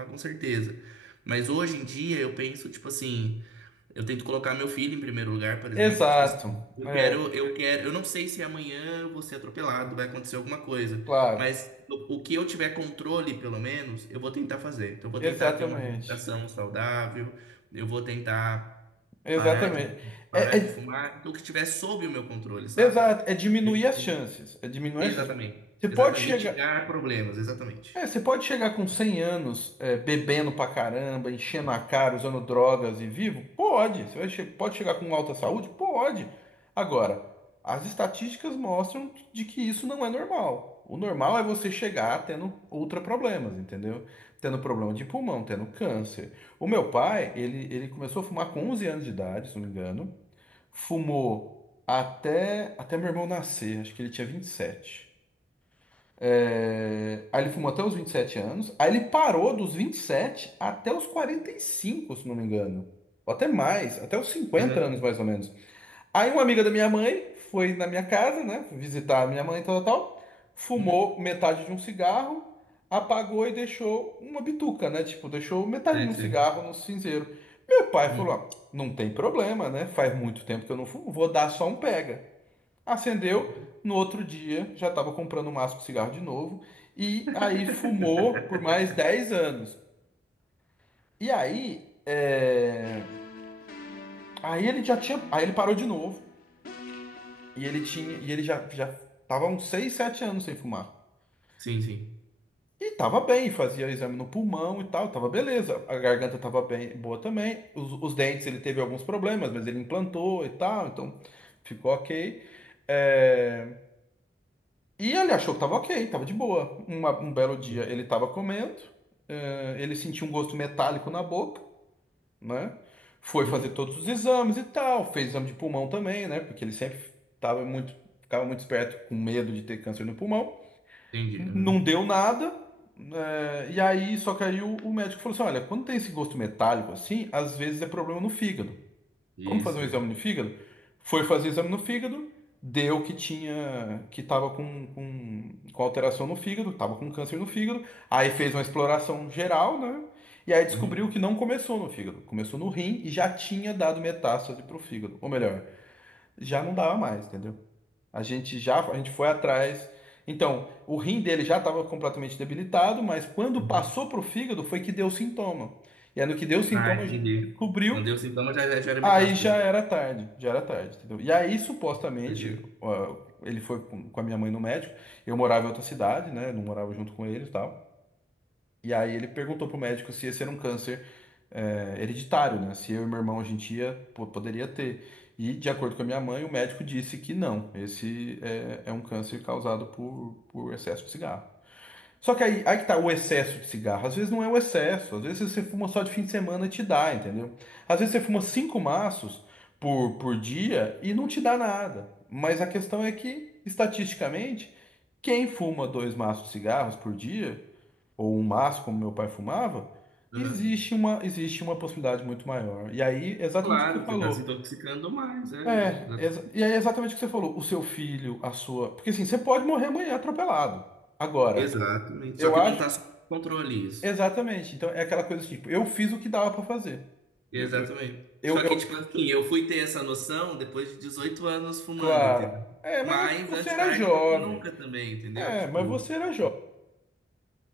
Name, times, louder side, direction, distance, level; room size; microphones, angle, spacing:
voice 1, 0.0-11.6 11.9-18.7 19.4-19.8 20.3-22.9 23.6-24.1 25.0-25.5 25.9-28.0 64.6-64.8 70.8-71.0 75.9-76.4 78.1-78.2 87.3-88.8 101.6-102.1 117.7-117.8 123.4-123.7 131.1-131.8 139.4-140.0 150.7-150.9 163.6-163.8 166.7-167.5 167.9-169.5 172.3-172.7 210.3-210.7 213.6-216.2 221.6-223.0 223.3-224.1 227.5-228.2 228.5-232.5 233.0-236.0 236.4-236.5, right 5 dB, 85° right, 0.5 m, -31 dB
voice 2, 5.8-6.6 6.8-7.1 11.1-11.4 15.2-16.2 19.2-19.9 20.3-20.7 22.8-25.3 25.8-26.5 27.9-36.3 36.8-37.2 37.6-40.6 40.9-50.1 50.8-51.4 51.9-55.0 56.2-62.8 63.3-67.2 67.5-70.1 70.6-72.4 72.9-77.3 77.7-78.4 78.7-82.2 82.9-83.5 83.8-86.6 87.0-89.7 91.2-91.8 92.1-93.1 94.4-96.2 97.6-98.9 99.3-100.9 102.8-113.8 115.0-118.9 119.3-121.5 122.4-122.7 123.2-127.0 127.4-127.9 128.3-130.5 130.9-131.0 131.4-132.5 133.0-138.7 139.5-140.5 141.1-142.3 142.6-155.6 156.4-157.5 158.1-159.8 160.3-165.7 166.2-167.2 167.6-168.0 169.0-172.6 172.8-177.7 178.8-181.2 181.5-191.4 191.7-202.1 202.3-204.7 205.2-207.6 208.2-209.9 210.4-213.8 214.1-214.4 215.6-220.8 221.2-221.6 222.4-222.8 224.0-227.0 227.6-227.9 228.4-228.8 232.0-232.5 232.8-234.6 235.4-236.5, left 1 dB, 5° left, 0.4 m, -28 dB
sound 1, 92.8-98.2, left 3 dB, 50° left, 0.6 m, -44 dB
6.5 x 5.7 x 6.5 m
head